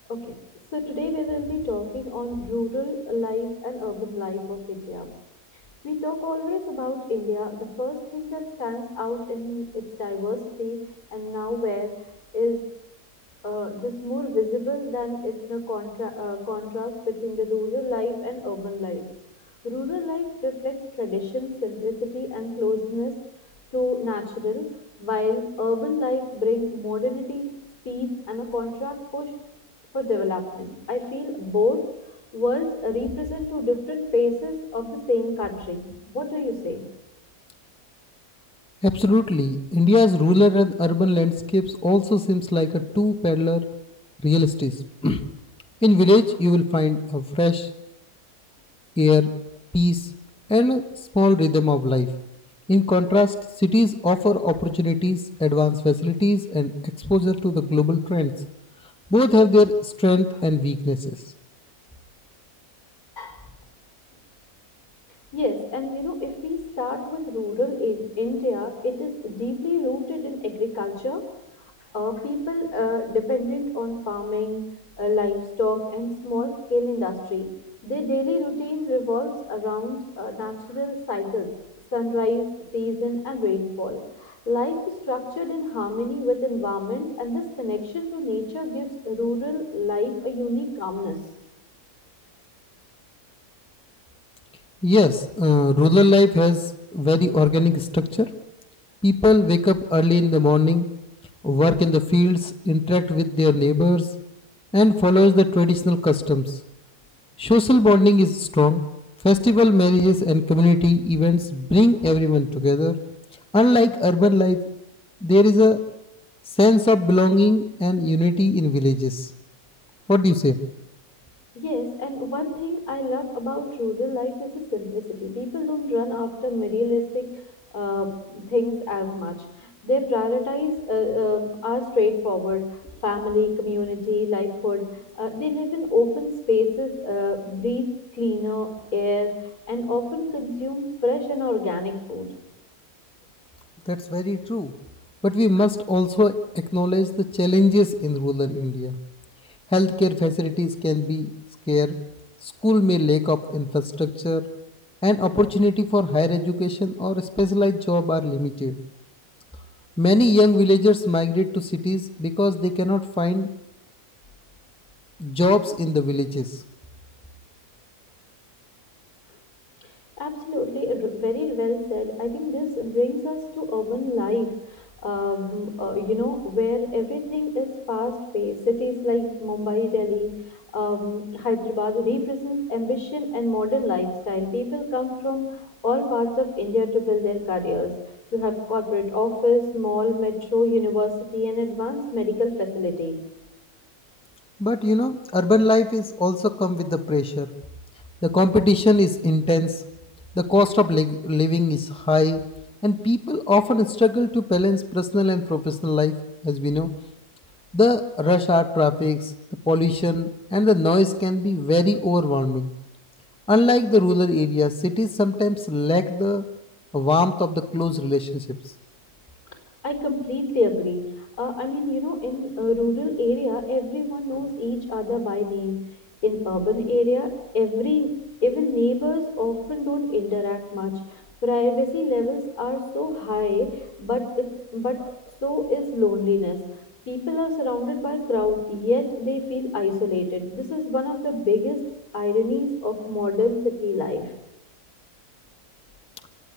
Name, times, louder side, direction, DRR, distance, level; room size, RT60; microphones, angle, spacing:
voice 1, 0.7-5.1 5.8-10.8 11.1-11.9 12.3-12.6 13.4-19.0 19.6-23.1 23.7-24.6 25.0-27.5 27.8-29.3 29.9-31.8 32.3-36.8 63.2-63.4 65.3-71.2 71.9-74.7 75.0-77.5 77.8-81.5 81.9-82.5 82.7-84.8 85.1-91.2 120.2-120.3 121.5-127.2 127.7-134.8 135.2-137.8 138.1-139.3 139.7-142.3 170.2-180.3 180.7-185.4 185.8-187.9 188.3-193.1 219.8-221.0 221.4-225.7 226.2-227.3 227.5-228.1 228.4-230.9 231.4-233.7 234.0-234.4 234.7-236.6 237.1-241.8 242.1-244.3, left 3 dB, 85° left, 5 dB, 4.6 m, -26 dB
voice 2, 38.8-43.7 44.2-45.2 45.8-47.7 49.0-49.3 49.7-50.1 50.5-50.9 51.1-52.1 52.7-56.7 57.0-58.3 59.1-61.2 94.8-98.3 99.0-100.9 101.4-104.1 104.7-106.6 107.4-108.8 109.2-113.0 113.5-114.6 115.2-115.9 116.6-119.3 120.1-120.5 143.9-144.7 145.2-148.9 149.7-151.3 151.7-151.9 152.4-154.5 155.0-158.7 160.0-163.5 165.2-166.6 194.6-197.5 198.2-199.8 200.3-206.2 206.4-206.9 207.7-209.3 209.7-212.7 213.5-216.4 216.9-218.4, left 2 dB, 5° left, 7 dB, 1.1 m, -20 dB
26.5 x 17.0 x 9.5 m, 0.91 s
omnidirectional pair, 1.6 m